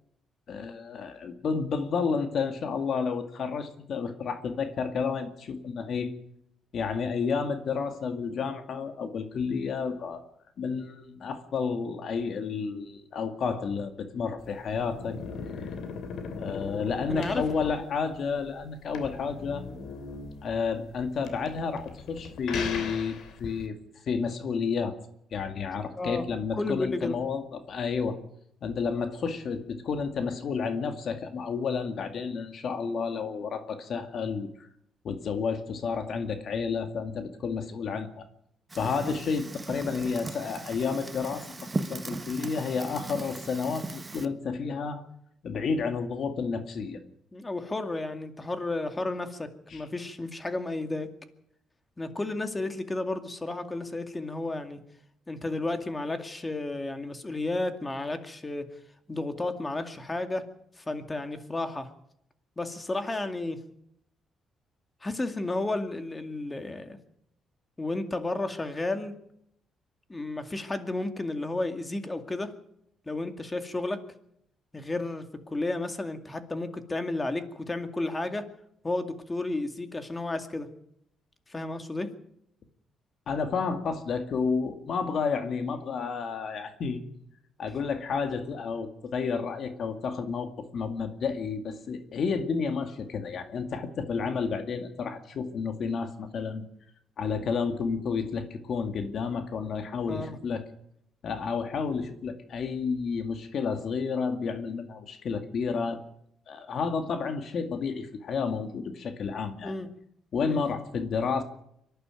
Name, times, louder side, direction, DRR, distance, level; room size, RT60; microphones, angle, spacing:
voice 1, 0.5-6.1 6.7-10.2 10.6-15.2 15.5-15.8 16.4-19.6 20.4-23.1 23.4-23.8 24.1-25.0 25.3-28.2 28.6-34.5 35.0-38.3 38.8-45.0 45.4-47.0 49.7-49.8 83.3-87.0 87.6-96.6 97.2-100.6 101.2-106.0 106.5-109.7 110.3-111.4, left 5 dB, 60° left, 7 dB, 2.1 m, -31 dB
sound 1, 14.4-23.7, left 5 dB, 75° left, 3.0 m, -39 dB
voice 2, 17.1-17.4 17.8-17.9 26.0-26.3 26.5-27.2 47.3-51.1 52.0-54.8 55.3-58.7 59.1-60.5 60.8-61.9 62.6-63.6 65.0-67.0 67.8-69.1 70.1-72.5 73.1-74.0 74.7-78.5 78.8-80.7 81.5-82.1 100.1-100.4 109.6-109.9 110.4-110.6, left 2 dB, 20° left, 8 dB, 2.3 m, -32 dB
Fire, 38.7-44.3, right 3 dB, 25° right, 1.4 m, -38 dB
24.5 x 11.5 x 9.1 m, 0.76 s
cardioid pair, 90°, 0 cm